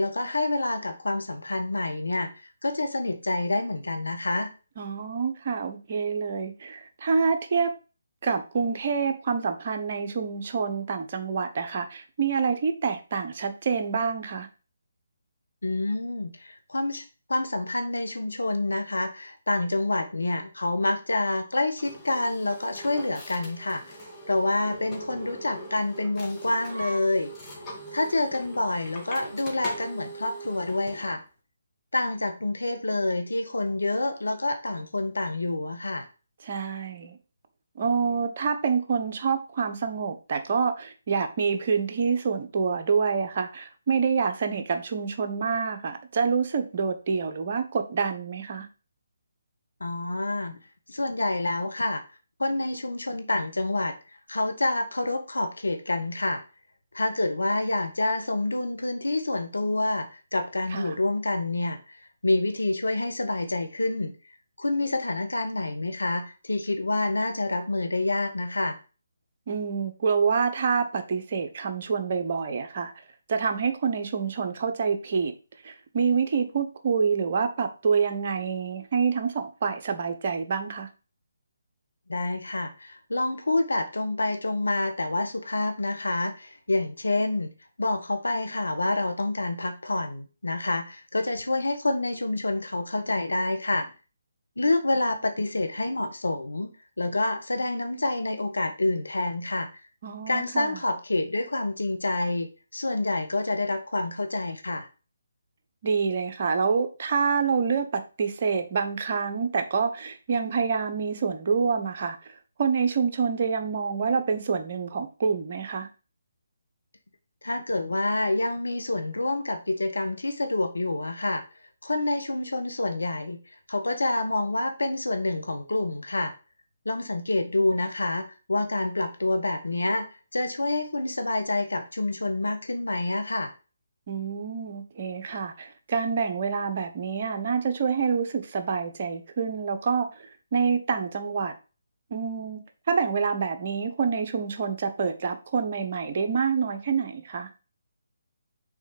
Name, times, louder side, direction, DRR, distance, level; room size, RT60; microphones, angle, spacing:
voice 1, 0.0-2.3 2.6-4.5 15.6-17.0 17.3-23.8 24.3-27.3 27.9-31.2 31.9-36.1 49.8-50.6 50.9-52.0 52.4-54.0 54.3-56.4 56.9-64.1 64.6-68.8 82.1-87.5 87.8-93.9 94.6-96.7 97.0-99.7 100.3-104.9 117.4-121.4 121.8-123.4 123.7-126.3 126.8-130.1 130.3-133.5, left 2 dB, 80° left, 6 dB, 1.6 m, -27 dB
voice 2, 4.8-7.7 8.2-14.5 36.4-37.2 37.7-48.7 60.7-60.9 69.5-72.9 73.3-75.3 75.6-80.9 100.0-100.8 105.8-112.2 112.6-115.9 134.1-141.5 142.1-142.6 142.9-147.5, right 5 dB, 45° right, 6 dB, 1.2 m, -27 dB
sound 1, 21.8-31.2, right 1 dB, 20° left, 2.2 m, -41 dB
6.2 x 4.4 x 5.0 m, 0.32 s
figure-of-eight pair, 145°, 0 cm